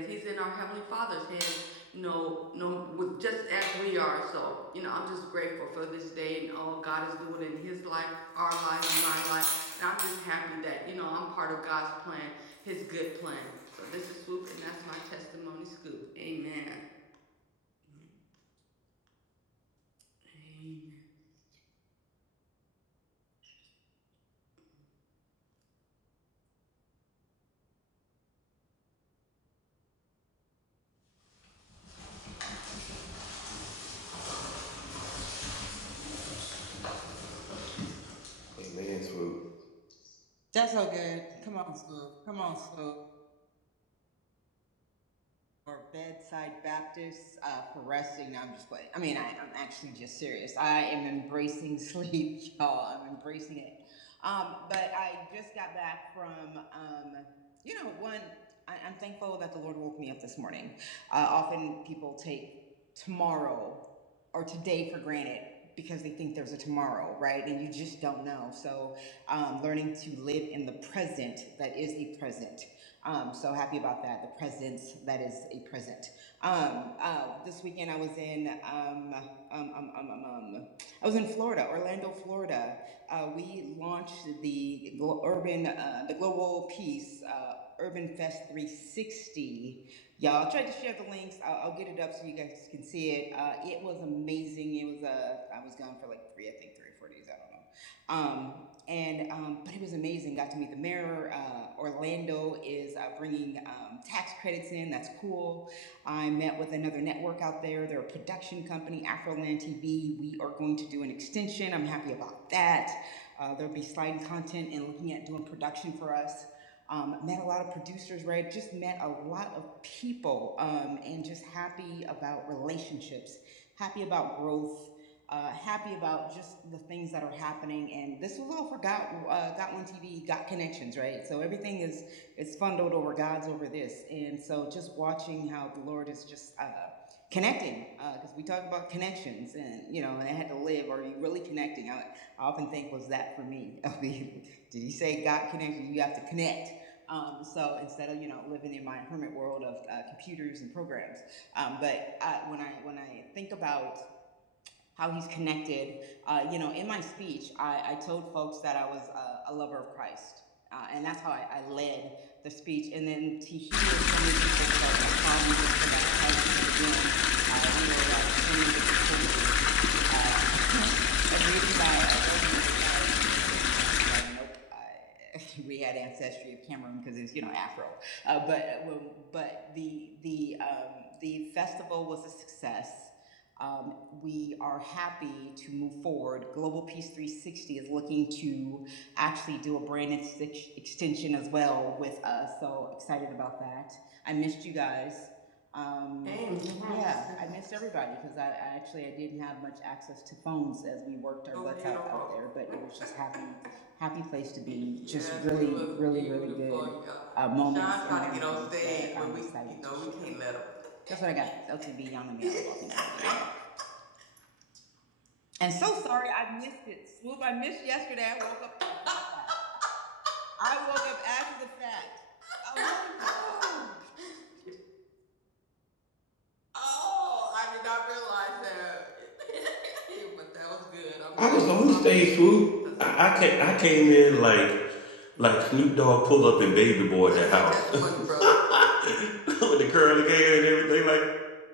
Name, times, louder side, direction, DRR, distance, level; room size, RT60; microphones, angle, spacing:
voice 1, 0.0-8.1 8.3-16.8 17.9-18.1 20.3-21.0 23.4-23.5 196.2-197.0 201.5-202.3 202.7-203.1 204.7-207.2 207.7-211.5 212.4-213.4 218.8-219.9 220.2-220.3 220.9-221.0 222.0-222.1 222.4-222.9 223.2-223.3 223.6-223.7 224.2-224.7 226.7-231.6 231.9-232.4 233.0-234.0 234.2-234.4 235.4-235.5 236.3-236.8 237.3-238.5, right 2 dB, 60° right, 2 dB, 1.0 m, -35 dB
sound 1, 1.4-1.6 3.6-3.7 6.9-7.0 7.6-7.7 7.9-10.2 12.5-15.0, right 1 dB, 15° right, 1.2 m, -35 dB
sound 2, 31.4-39.2, left 1 dB, 85° left, 1.9 m, -41 dB
voice 2, 38.6-39.3 231.4-232.6 233.0-237.7 238.4-241.2, left 1 dB, 25° left, 2 dB, 0.7 m, -22 dB
voice 3, 40.5-43.0 45.7-57.3 57.6-58.3 58.7-62.4 63.0-63.8 64.3-65.4 65.8-98.6 98.9-124.7 125.3-136.9 137.3-153.9 155.0-160.3 160.7-169.7 170.1-182.3 182.6-182.9 183.6-195.2 195.7-196.4 196.9-203.6 204.0-206.9 207.3-210.3 211.1-212.9 213.2-213.4 215.5-218.5 219.3-219.5 220.6-222.1 222.6-223.9, right 6 dB, 80° right, 9 dB, 0.4 m, -35 dB
sound 3, 163.7-174.2, left 7 dB, 55° left, 0.3 m, -26 dB
7.5 x 5.7 x 3.3 m, 1.3 s
head